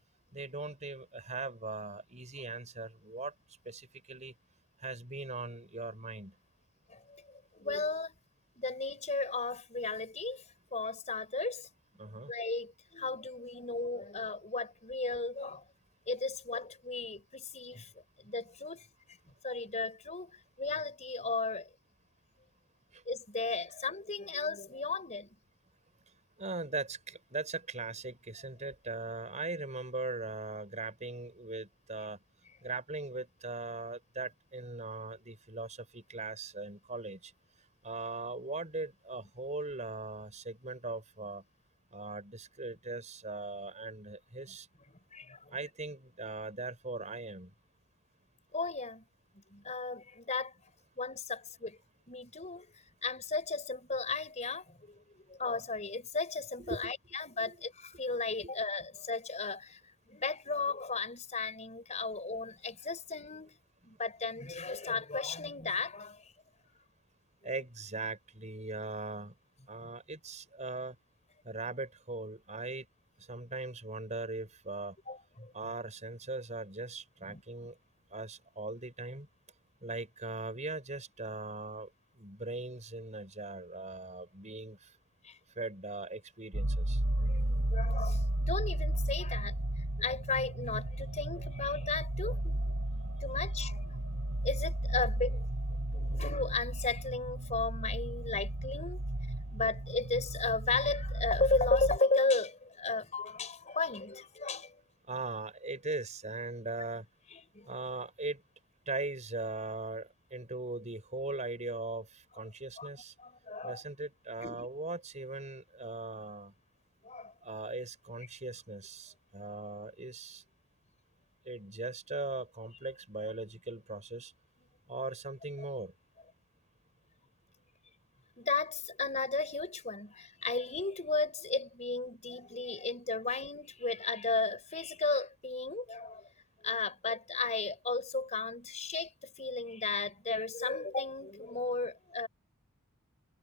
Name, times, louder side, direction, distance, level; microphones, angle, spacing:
voice 1, 0.3-3.3 3.7-4.3 4.8-6.3 12.0-12.3 22.9-23.0 26.4-32.2 32.6-37.3 37.8-41.4 41.9-44.7 45.5-47.5 56.6-56.9 57.4-57.6 67.4-69.3 69.7-71.0 71.4-72.9 73.3-75.0 75.5-77.7 78.1-79.3 79.8-81.9 82.2-84.8 85.6-87.0 105.1-107.1 107.7-108.4 108.9-113.1 113.6-116.5 117.4-120.4 121.5-124.3 124.9-125.9, right 3 dB, 35° right, 5.8 m, -40 dB
voice 2, 6.9-8.1 8.6-10.5 10.7-11.7 12.3-15.6 16.1-17.9 18.2-18.9 19.4-21.7 23.1-25.4 44.9-45.6 48.5-49.0 49.3-50.5 51.0-51.8 52.1-59.8 60.1-63.6 63.8-66.2 66.7-66.8 69.8-69.9 75.1-75.5 77.2-77.4 85.2-85.4 87.2-92.7 93.2-94.0 94.4-95.5 95.9-99.0 99.5-104.7 107.3-107.7 112.8-112.9 113.2-113.8 114.4-114.7 117.0-117.3 128.4-136.3 136.6-142.3, left 3 dB, 30° left, 5.3 m, -35 dB
sound 1, 86.5-102.0, right 1 dB, 90° right, 1.7 m, -34 dB
head